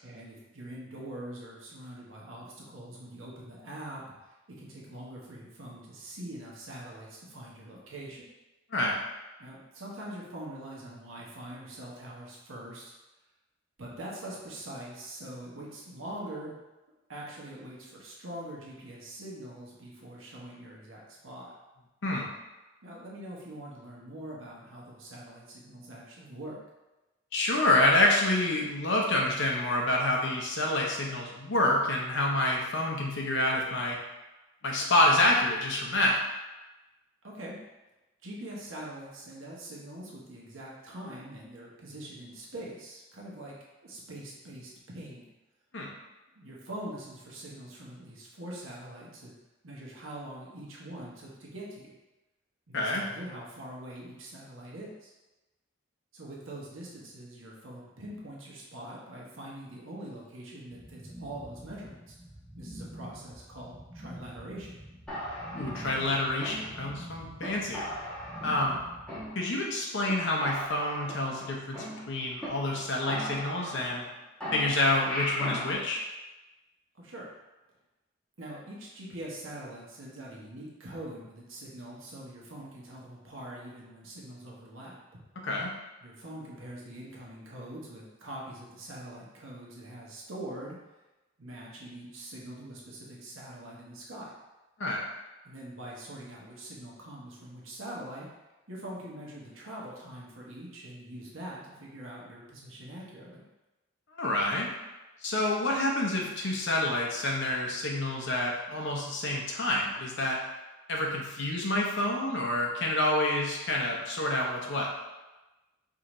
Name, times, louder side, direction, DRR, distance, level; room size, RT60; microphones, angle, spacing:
voice 1, 0.0-8.3 9.4-12.9 13.8-16.5 17.1-21.5 22.8-26.6 37.2-37.6 38.2-43.6 43.8-45.3 46.3-49.3 49.6-51.9 52.7-55.1 56.1-62.2 62.5-64.8 76.9-77.3 78.4-85.0 86.0-90.8 91.4-94.3 95.4-98.3 98.7-103.4, right 1 dB, 90° right, -4 dB, 1.1 m, -43 dB
voice 2, 27.3-34.0 34.6-36.2 45.7-45.9 52.7-53.0 65.5-67.8 68.4-68.8 69.4-74.1 74.5-76.0 85.4-85.7 94.8-95.0 104.1-104.7 105.2-110.4 110.9-114.9, left 1 dB, 65° left, -1 dB, 0.8 m, -28 dB
sound 1, 60.7-69.3, right 1 dB, 10° right, 0.5 m, -46 dB
sound 2, 65.1-67.0 67.4-67.5 67.7-68.8 69.1-69.8 70.1-70.2 70.4-72.5 72.7-72.8 73.1-74.1 74.4-75.7, equal, 5° left, 1.1 m, -38 dB
4.8 x 2.7 x 3.0 m, 1.1 s
head